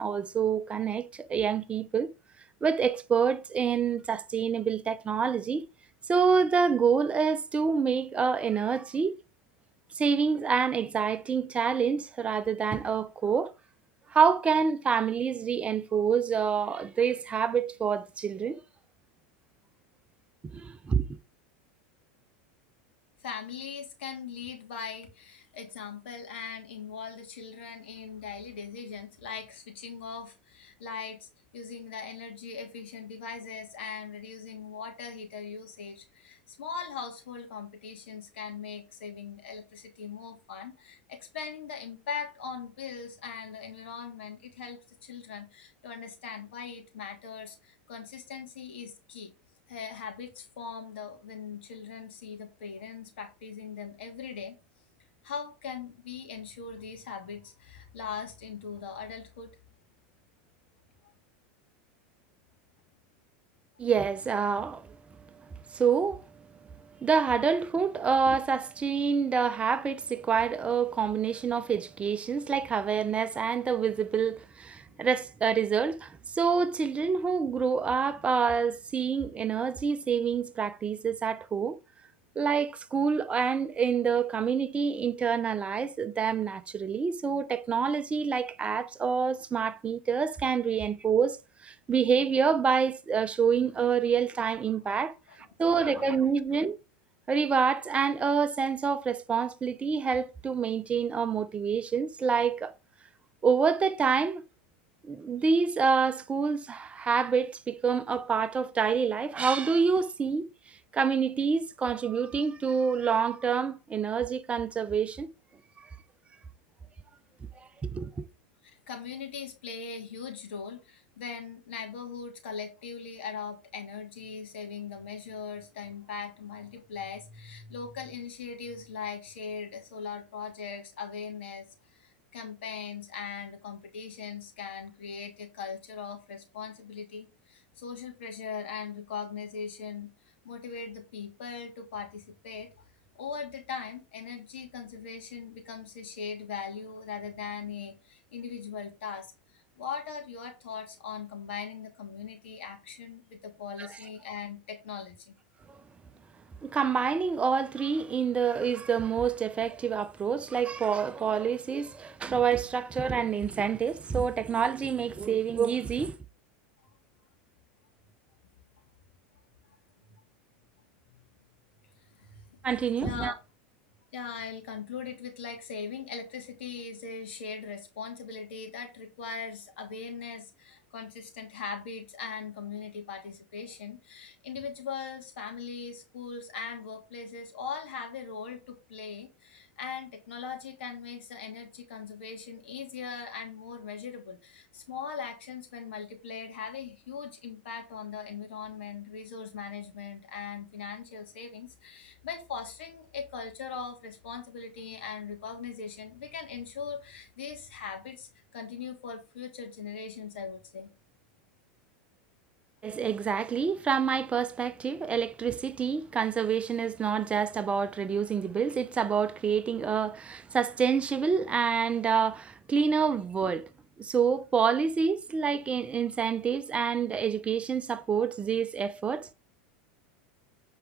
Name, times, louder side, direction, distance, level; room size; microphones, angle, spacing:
voice 1, 0.0-2.1 2.6-5.6 6.1-9.2 9.9-13.5 14.1-18.6 20.5-21.1 63.8-64.9 65.7-66.2 67.0-81.8 82.4-91.4 91.6-95.1 95.6-96.8 97.3-102.7 103.4-104.4 105.0-110.5 110.9-115.3 115.8-115.9 117.9-118.2 153.8-153.9 156.6-166.1 172.6-173.3 212.8-223.7 224.0-229.3, right 6 dB, 20° right, 0.7 m, -27 dB
voice 2, 23.2-49.3 49.7-54.6 55.2-59.6 94.8-94.9 95.3-96.2 118.6-131.7 131.9-142.7 143.1-155.3 170.1-170.2 171.1-171.2 172.0-172.6 173.0-173.4 174.1-210.9, left 6 dB, 85° left, 2.9 m, -40 dB
9.0 x 4.9 x 5.0 m
supercardioid pair, 120°, 6 cm